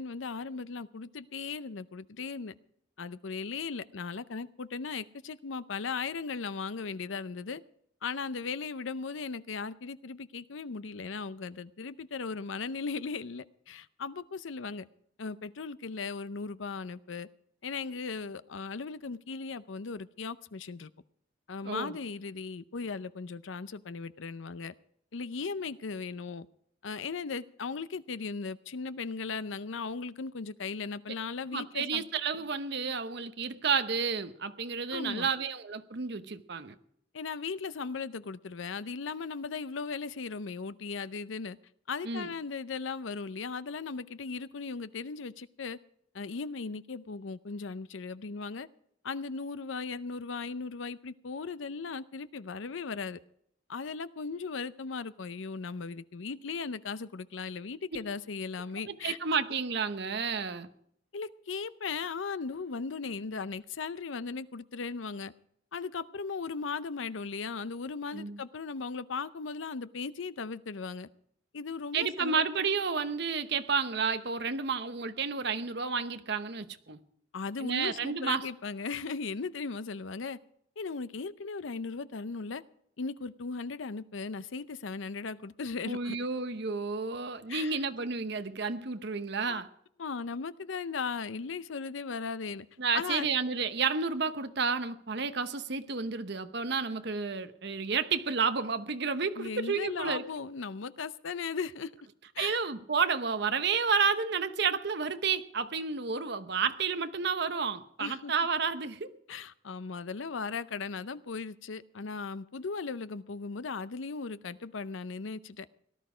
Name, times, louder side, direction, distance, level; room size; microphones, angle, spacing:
voice 1, 0.0-2.5 3.0-7.6 8.0-14.9 15.2-17.3 17.6-20.9 21.5-24.7 25.1-26.5 26.8-32.1 34.9-35.3 37.1-41.6 41.9-45.8 46.1-48.7 49.0-53.2 53.7-59.2 61.1-65.3 65.7-71.1 71.5-72.4 77.3-80.4 80.8-82.6 83.0-86.2 87.5-87.8 89.5-89.6 90.0-92.7 92.9-93.3 99.4-101.9 102.3-102.6 108.0-108.3 109.3-115.7, left 4 dB, 80° left, 0.6 m, -37 dB
voice 2, 31.5-36.7 42.0-42.3 58.9-60.7 68.1-68.4 71.9-77.0 77.6-78.5 85.9-89.7 92.8-100.2 102.4-109.1, right 5 dB, 60° right, 0.9 m, -31 dB
18.0 x 11.5 x 5.0 m
head